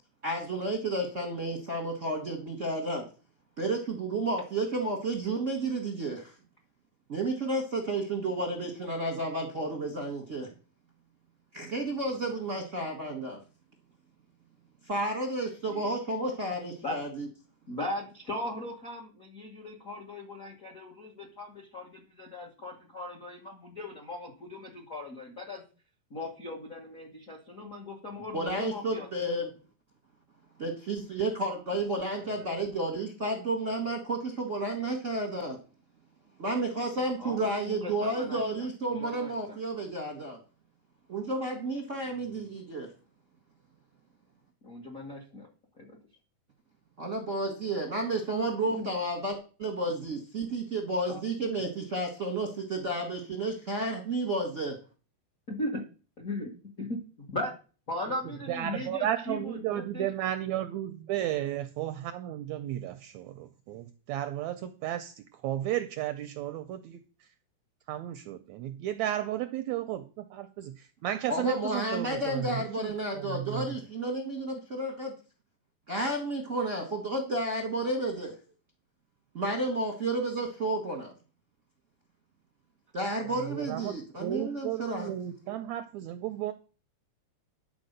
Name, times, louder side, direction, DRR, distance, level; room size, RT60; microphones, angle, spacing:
voice 1, 0.2-3.0 3.6-6.3 7.1-10.5 11.5-13.4 14.8-17.3 28.3-29.5 30.6-35.6 36.4-40.4 41.1-42.9 47.0-54.7 71.3-75.1 75.9-78.3 79.3-81.1 82.9-85.1, right 2 dB, 50° right, 3 dB, 0.8 m, -31 dB
voice 2, 17.7-25.6 26.1-29.1 32.2-32.5 37.2-39.6 42.1-42.5 44.6-45.5 45.8-46.0 48.7-48.9 51.1-51.2 55.5-55.8 56.2-56.5 56.8-57.0 57.3-57.5 57.9-60.1, left 1 dB, 50° left, 2 dB, 0.9 m, -38 dB
voice 3, 58.5-65.1 65.4-67.0 67.9-73.7 83.5-86.5, right 12 dB, 80° right, 10 dB, 1.6 m, -34 dB
10.5 x 4.4 x 6.6 m, 0.36 s
omnidirectional pair, 3.7 m